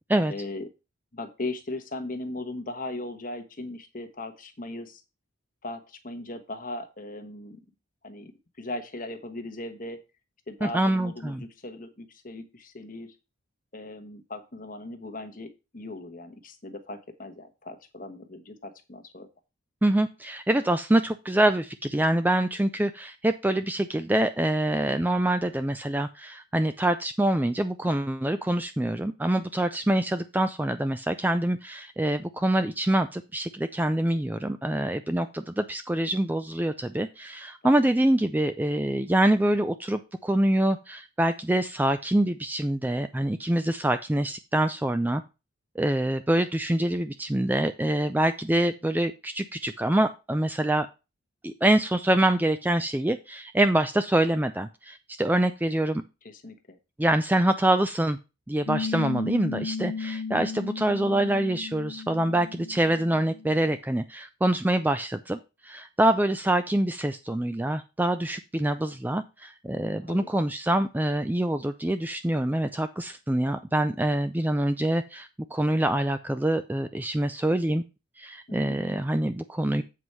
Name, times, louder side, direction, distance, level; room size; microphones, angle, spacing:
voice 1, 0.3-0.7 1.1-5.0 5.6-7.6 8.0-8.3 8.6-10.0 10.5-13.2 13.7-15.5 15.7-19.3 37.6-37.8 56.2-56.8 70.0-70.3 78.5-78.8, left 2 dB, 40° left, 1.1 m, -38 dB
voice 2, 10.6-11.4 19.8-45.2 45.8-50.9 51.4-56.0 57.0-58.2 58.5-77.8 78.2-79.8, right 1 dB, 10° right, 0.3 m, -25 dB
Piano, 58.7-63.8, left 5 dB, 75° left, 0.5 m, -34 dB
8.0 x 4.7 x 5.5 m
head